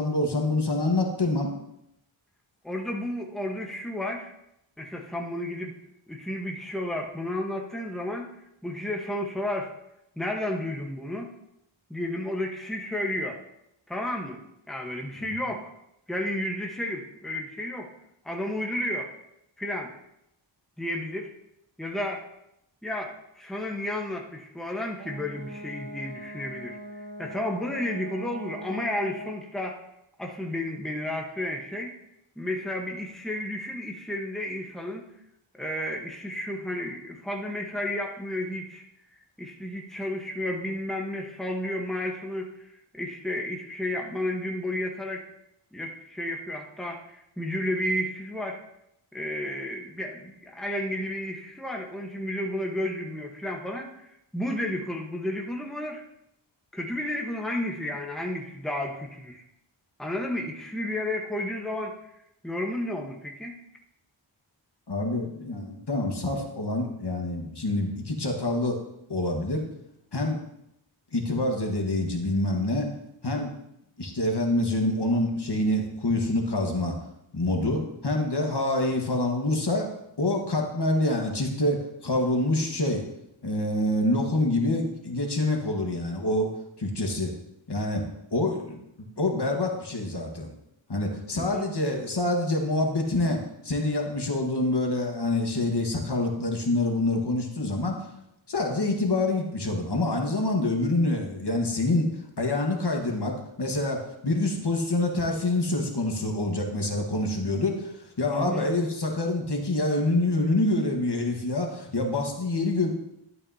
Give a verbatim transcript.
olsam bunu sana anlattırmam. Orada bu, orada şu var. Mesela sen bunu gidip üçüncü bir kişi olarak bunu anlattığın zaman bu kişi de sana sorar. Nereden duydun bunu? Diyelim o da kişi söylüyor. Tamam mı? Ya böyle bir şey yok. Gelin yüzleşelim. Böyle bir şey yok. Adam uyduruyor filan diyebilir. Ya da ya sana niye anlatmış bu adam ki böyle bir şey diye düşünebilir. Ya tamam bu da dedikodu olur ama yani sonuçta asıl benim, beni rahatsız eden şey mesela bir iş yeri düşün, iş yerinde insanın e, işte şu hani fazla mesai yapmıyor hiç, işte hiç çalışmıyor, bilmem ne sallıyor maaşını, işte hiçbir şey yapmadan gün boyu yatarak şey yapıyor, hatta müdürle bir ilişkisi var, e, herhangi bir ilişkisi var, onun için müdür buna göz yumuyor falan falan. Bu dedikodu, bu dedikodu mu olur? Kötü bir dedikodu hangisi yani, hangisi daha kötüdür? Anladın mı? İkisini bir araya koyduğun zaman yorumun ne olur peki? Abi yani tamam saf olan yani şimdi iki çatallı olabilir. Hem itibar zedeleyici bilmem ne, hem işte efendim söyleyeyim onun şeyini kuyusunu kazma modu, hem de hayi falan olursa o katmerli yani çifte kavrulmuş şey e, lokum gibi geçirmek olur yani o Türkçesi. Yani o o berbat bir şey zaten. Hani sadece sadece muhabbetine senin yapmış olduğun böyle hani şeyde sakarlıkları şunları bunları konuştuğu zaman sadece itibarı gitmiş olur. Ama aynı zamanda öbürünü yani senin ayağını kaydırmak, mesela bir üst pozisyona terfinin söz konusu olacak mesela konuşuluyordu. Ya abi herif sakarın teki ya önünü önünü göremiyor herif ya. Ya bastığı yeri gö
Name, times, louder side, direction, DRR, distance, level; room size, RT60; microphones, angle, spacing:
voice 1, 0.0-1.5 15.2-15.3 64.9-68.8 69.1-69.6 70.1-70.4 71.1-72.9 73.2-73.5 74.0-76.9 77.3-79.9 80.2-83.0 83.4-86.5 86.8-87.3 87.7-88.0 88.3-88.8 89.2-90.5 90.9-97.9 98.5-102.1 102.4-112.9, left 2 dB, 55° left, 1 dB, 1.6 m, -26 dB
voice 2, 2.6-4.3 4.8-5.7 6.1-8.3 8.6-9.7 10.2-11.3 11.9-13.4 13.9-14.4 14.7-15.7 16.1-17.9 18.2-19.1 19.6-19.9 20.8-21.3 21.8-22.2 22.8-29.8 30.2-32.0 32.4-35.1 35.6-38.9 39.4-45.3 45.7-48.6 49.1-56.0 56.7-59.4 60.0-62.0 62.4-63.6 91.4-91.6 108.3-108.7, left 1 dB, ahead, 0 dB, 1.2 m, -32 dB
Brass instrument, 25.0-29.5, equal, 60° right, 1.2 m, -41 dB
11.5 x 8.6 x 2.8 m, 0.81 s
wide cardioid pair, 55°, 48 cm